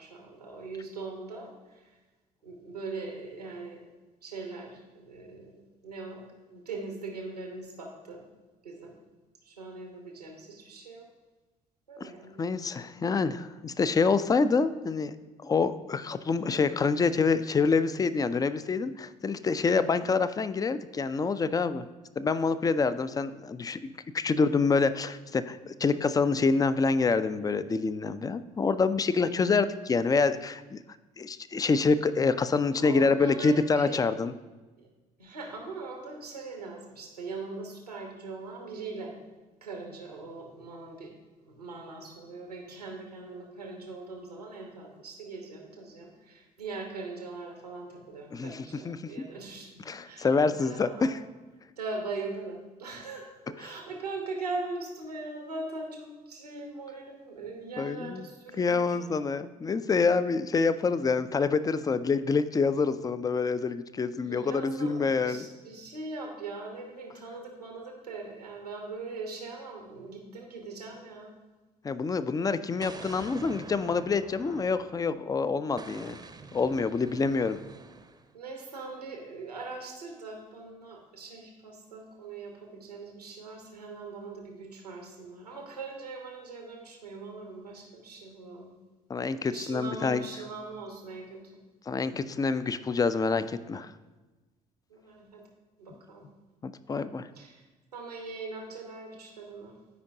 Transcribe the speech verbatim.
şu anda. O yüzde onda böyle yani şeyler, ne o? Denizde gemilerimiz battı bizim. Şu an yapabileceğimiz hiçbir şey yok. Neyse yani işte şey olsaydı hani o kaplum şey karıncaya çevir, çevrilebilseydin yani dönebilseydin sen işte şeyle bankalara falan girerdik yani ne olacak abi? İşte ben Monopoly ederdim sen düş, küçülürdün böyle işte çelik kasanın şeyinden falan girerdim böyle deliğinden falan. Orada bir şekilde çözerdik yani veya şey çelik kasanın içine girer böyle kilidi falan açardın. Ama orada bir şey lazım işte yanında süper gücü olan biriyle karınca olmanın bir manası oluyor ve kendi kendime karınca olduğum zaman en fazla işte geziyorum, tozuyorum. Diğer karıncalarla falan takılıyorum karınca diye dönüştüm. Seversin sen. Tabii bayılırım. Ay kanka gelme üstüme ya. Zaten çok şeyim moralim yerlerde sürüyor. Kıyamam sana ya. Neyse ya bir şey yaparız yani talep ederiz sana. Dilek, dilekçe yazarız sonunda böyle özel güç gelsin diye. O kadar üzülme yani. Bir şey yap ya ne bileyim tanıdık manadık da yani ben böyle yaşayamam. Gittim gideceğim ya. He bunu bunları kim yaptığını anlarsam gideceğim manipüle edeceğim ama yok yok olmadı yine. Olmuyor bunu bilemiyorum. Neyse sen bir araştır da bana şey pasta konuyu yapabileceğimiz bir şey varsa hemen bana da bir güç versinler. Ama karıncaya marıncaya dönüşmeyeyim olur mu? Başka bir şey bulalım. Sana en kötüsünden bir tane ışınlanma olsun en kötü. Sana en kötüsünden bir güç bulacağız merak etme. Hadi bakalım. Hadi bay bay. Sana iyi eğlenceler güçlerine.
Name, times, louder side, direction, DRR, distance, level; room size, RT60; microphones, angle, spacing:
voice 1, 0.0-1.9 2.4-3.8 4.2-8.2 8.6-8.9 9.4-11.1 11.9-12.5 32.8-34.1 34.8-34.9 35.2-39.1 39.6-41.1 41.5-51.2 51.8-59.2 64.1-71.3 78.3-88.7 89.5-91.4 94.9-95.4 95.8-96.3 97.3-97.6 97.9-99.7, right 3 dB, 85° right, 2 dB, 1.1 m, -41 dB
voice 2, 12.4-15.1 15.4-21.9 22.2-30.8 31.2-34.3 48.3-49.0 49.9-51.2 57.8-58.3 58.6-65.4 71.8-76.2 76.5-77.6 89.1-90.2 91.9-93.9 96.6-97.3, left 4 dB, 20° left, 13 dB, 0.4 m, -27 dB
Explosion, 72.8-75.3 75.8-78.3, right 3 dB, 20° right, 0.7 m, -46 dB
12.5 x 5.1 x 2.7 m, 1.2 s
figure-of-eight pair, 50°, 20 cm